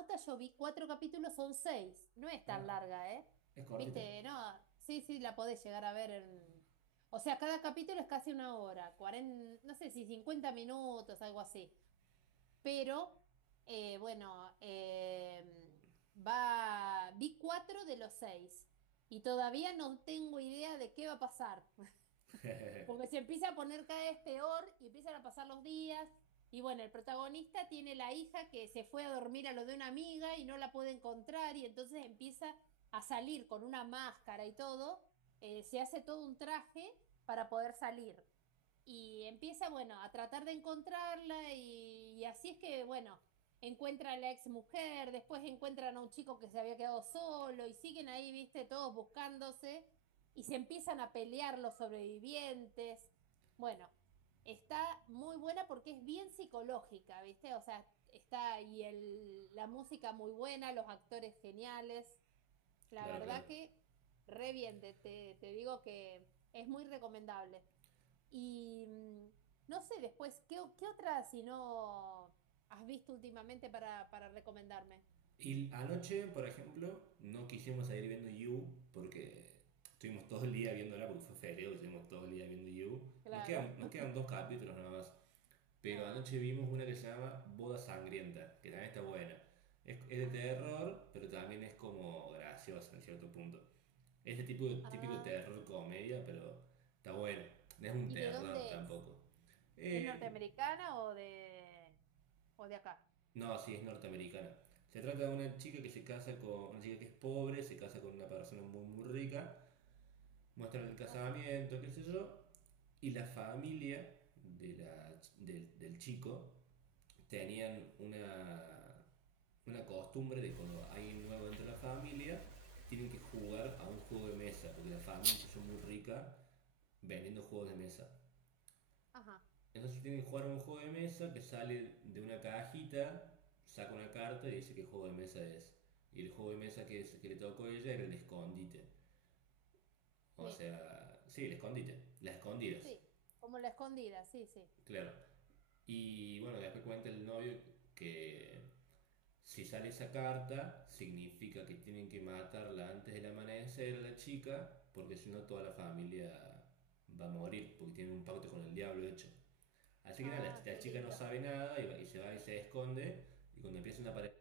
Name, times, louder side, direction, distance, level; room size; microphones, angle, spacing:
voice 1, 0.0-3.2 3.8-4.6 4.9-6.6 7.1-11.7 12.6-13.1 13.7-15.8 16.2-18.5 19.1-21.9 22.9-26.1 26.5-32.6 32.9-35.0 35.4-36.9 37.3-38.2 38.9-43.2 43.6-49.9 50.4-53.0 53.6-53.9 54.5-57.8 58.1-62.1 62.9-63.7 64.3-66.3 66.5-67.6 68.3-69.3 69.7-72.3 72.7-75.0 83.3-83.7 85.9-86.2 94.9-95.3 98.1-98.8 99.9-102.0 102.6-103.0 111.1-111.2 129.1-129.4 140.4-140.6 142.8-143.0 143.4-144.7 160.2-161.2, right 12 dB, 85° right, 3.0 m, -46 dB
voice 2, 2.5-2.8 3.6-4.1 22.3-23.0 63.0-63.6 75.4-79.6 80.0-85.2 85.8-89.5 89.8-93.7 94.2-96.7 97.0-100.4 103.3-109.7 110.6-112.5 113.0-116.6 117.3-119.1 119.7-122.6 122.9-126.5 127.0-128.2 129.7-133.4 133.7-135.8 136.1-138.9 140.4-143.0 144.9-145.3 145.9-148.7 149.4-156.7 157.1-159.4 160.0-164.3, right 8 dB, 65° right, 1.4 m, -47 dB
sound 1, 120.5-126.0, right 5 dB, 45° right, 2.9 m, -47 dB
27.0 x 9.2 x 4.2 m
omnidirectional pair, 4.7 m